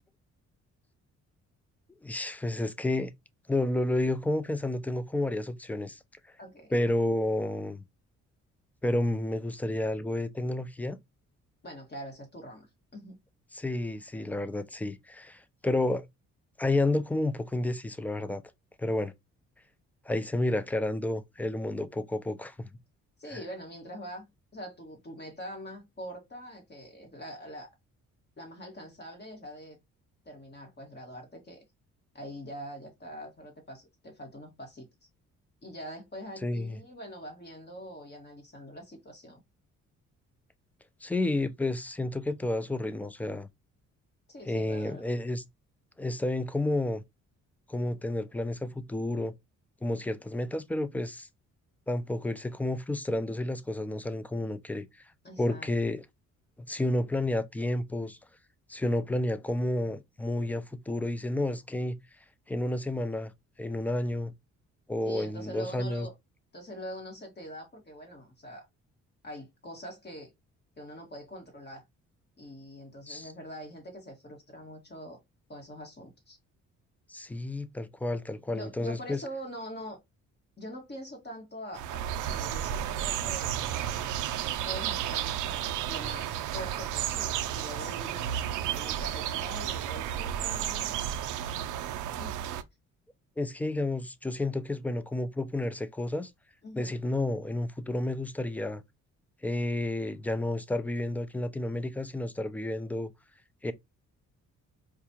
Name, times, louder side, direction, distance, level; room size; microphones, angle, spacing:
voice 1, 2.0-3.1 3.5-6.0 6.7-7.8 8.8-11.0 13.6-16.1 16.6-18.4 18.8-19.1 20.1-22.7 36.4-36.8 41.0-43.5 44.5-45.4 46.0-47.0 47.7-49.3 49.8-51.3 51.9-54.8 55.4-56.0 56.7-58.2 58.7-62.0 62.5-63.3 63.6-64.3 64.9-66.1 73.1-73.3 77.1-79.2 93.4-96.3 96.8-98.8 99.4-103.1 103.6-103.7, left 1 dB, 5° left, 0.4 m, -30 dB
voice 2, 6.4-6.8 11.6-12.7 12.9-13.2 23.2-24.2 24.5-27.7 28.4-29.8 30.3-31.6 32.1-34.9 35.6-39.4 44.3-45.1 55.2-55.7 65.0-66.1 66.5-68.7 69.2-70.3 70.8-71.8 72.4-75.2 75.5-76.4 78.5-80.0 80.6-84.0 84.6-91.2 91.5-91.7 92.2-92.4 96.6-97.0, equal, 35° left, 1.8 m, -44 dB
sound 1, 81.7-92.6, right 10 dB, 80° right, 0.5 m, -32 dB
4.6 x 2.4 x 2.9 m
cardioid pair, 90°, 30 cm